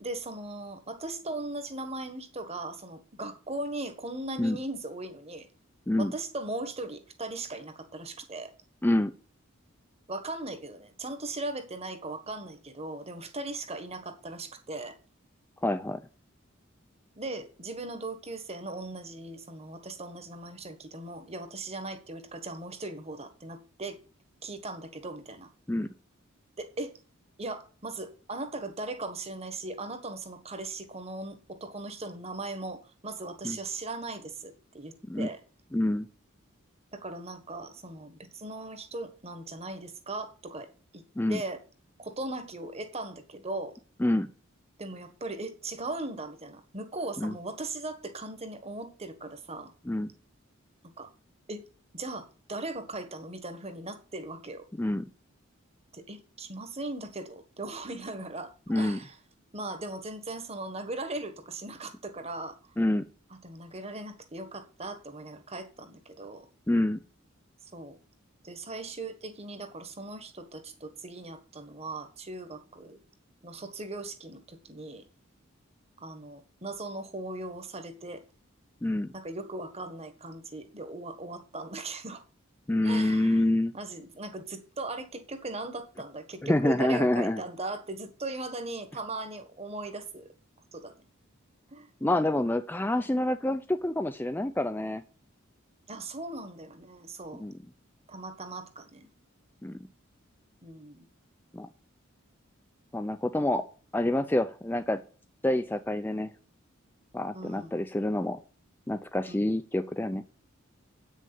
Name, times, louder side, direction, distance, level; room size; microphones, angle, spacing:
voice 1, 0.0-5.5 6.0-8.5 10.1-15.0 17.2-24.0 24.4-25.5 26.6-27.0 27.4-35.4 36.9-40.7 40.9-41.0 41.3-41.6 42.0-43.8 44.8-49.7 51.0-51.1 51.5-51.6 51.9-54.6 55.9-59.2 59.5-62.6 63.4-66.5 67.7-68.0 68.4-73.0 73.4-75.0 76.0-78.2 79.1-82.2 82.8-83.4 83.7-90.3 90.7-90.9 91.7-91.9 95.9-97.5 98.1-99.1 100.6-101.1 107.3-107.8 109.3-109.5, right 2 dB, 30° right, 1.4 m, -38 dB
voice 2, 8.8-9.1 15.6-16.0 25.7-25.9 33.4-33.6 35.1-35.3 35.7-36.1 41.2-41.4 44.0-44.3 47.2-47.3 49.9-50.1 54.8-55.1 58.7-59.0 62.8-63.1 66.7-67.0 78.8-79.1 82.7-83.7 86.4-87.4 92.0-95.0 97.4-97.5 99.6-99.8 101.5-101.7 102.9-103.7 103.9-105.0 105.4-106.3 107.1-108.4 108.9-110.2, left 1 dB, 10° left, 0.4 m, -27 dB
8.8 x 6.4 x 7.1 m
head